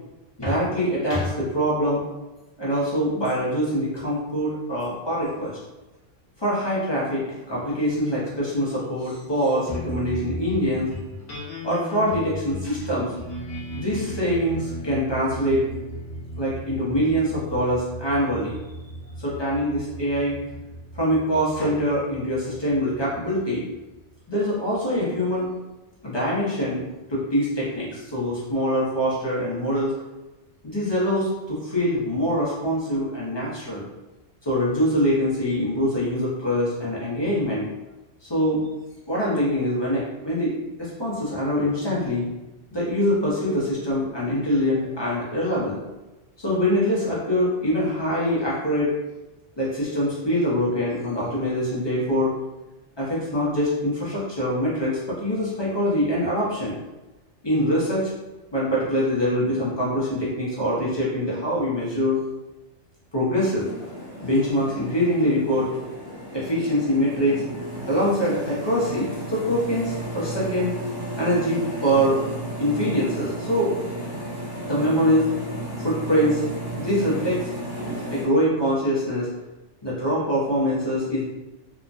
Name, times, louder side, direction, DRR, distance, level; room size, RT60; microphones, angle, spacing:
voice 1, 0.4-2.0 2.6-5.6 6.4-10.9 11.6-13.1 13.7-15.6 16.4-18.6 19.2-20.4 20.9-23.6 24.3-25.5 26.0-26.8 27.1-29.9 30.6-33.8 34.4-37.7 38.2-38.6 39.1-42.2 42.7-45.8 46.4-48.9 49.6-52.3 53.0-56.8 57.4-58.1 58.5-62.2 63.1-63.7 64.2-65.7 66.3-67.4 67.8-70.7 71.2-72.2 72.6-73.7 74.6-75.3 75.8-76.5 76.7-77.5 78.1-79.3 79.8-81.2, equal, 30° left, -7 dB, 0.6 m, -24 dB
sound 1, 9.7-24.4, equal, 60° left, 1.1 m, -36 dB
sound 2, 63.6-78.3, right 1 dB, 70° right, 1.4 m, -34 dB
3.0 x 2.1 x 2.5 m, 1.1 s
omnidirectional pair, 1.3 m